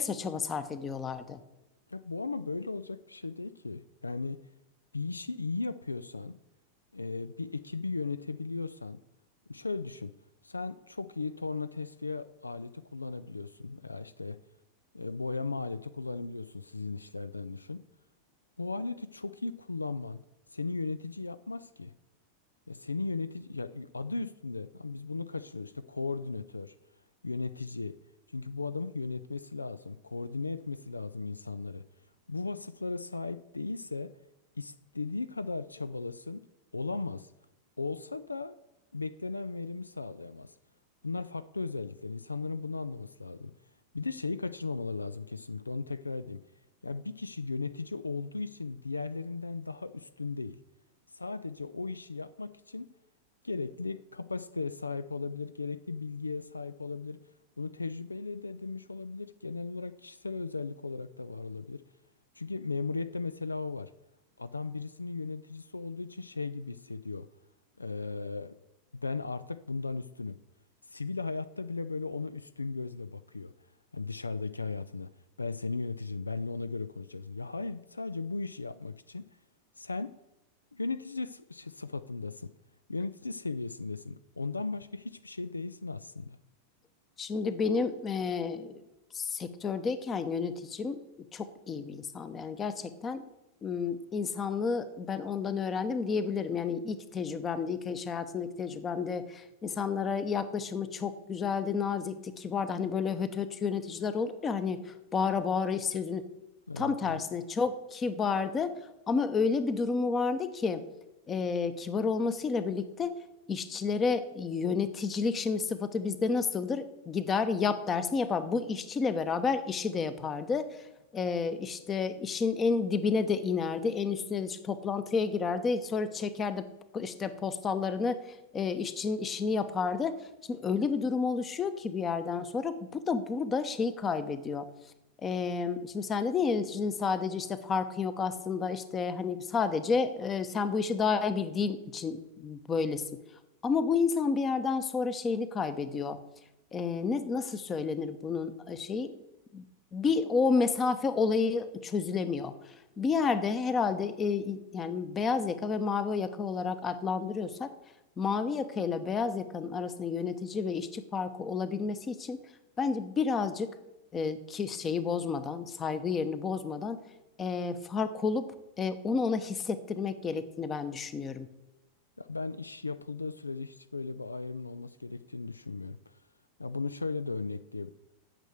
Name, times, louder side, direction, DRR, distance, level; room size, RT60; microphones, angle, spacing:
voice 1, 0.0-1.4 87.2-88.8 89.1-91.0 91.3-93.2 93.6-106.2 106.8-108.7 109.1-110.8 111.3-113.1 113.5-120.9 121.1-126.6 126.9-134.7 135.2-143.0 143.6-146.2 146.7-149.1 149.5-149.6 149.9-152.5 153.0-157.7 158.2-162.4 162.8-163.7 164.1-167.0 167.4-168.5 168.8-171.5, left 5 dB, 25° left, 12 dB, 0.9 m, -30 dB
voice 2, 1.9-4.4 4.9-6.3 6.9-9.0 9.5-10.1 10.4-14.4 14.9-17.8 18.6-20.2 20.5-21.9 22.7-26.7 27.2-28.0 28.3-31.8 32.3-34.1 34.6-36.5 36.7-37.3 37.8-38.6 38.9-40.5 41.0-43.5 43.9-46.4 46.8-50.6 51.1-52.9 53.4-57.2 57.6-61.8 62.4-63.9 64.4-67.3 67.8-68.6 68.9-70.4 70.9-73.5 73.9-75.1 75.4-79.3 79.8-80.1 80.7-82.5 82.9-86.4 106.7-107.2 172.2-176.2 176.6-177.9, left 3 dB, 80° left, 14 dB, 0.3 m, -36 dB
9.0 x 6.7 x 8.1 m, 0.96 s
figure-of-eight pair, 90°, 0 cm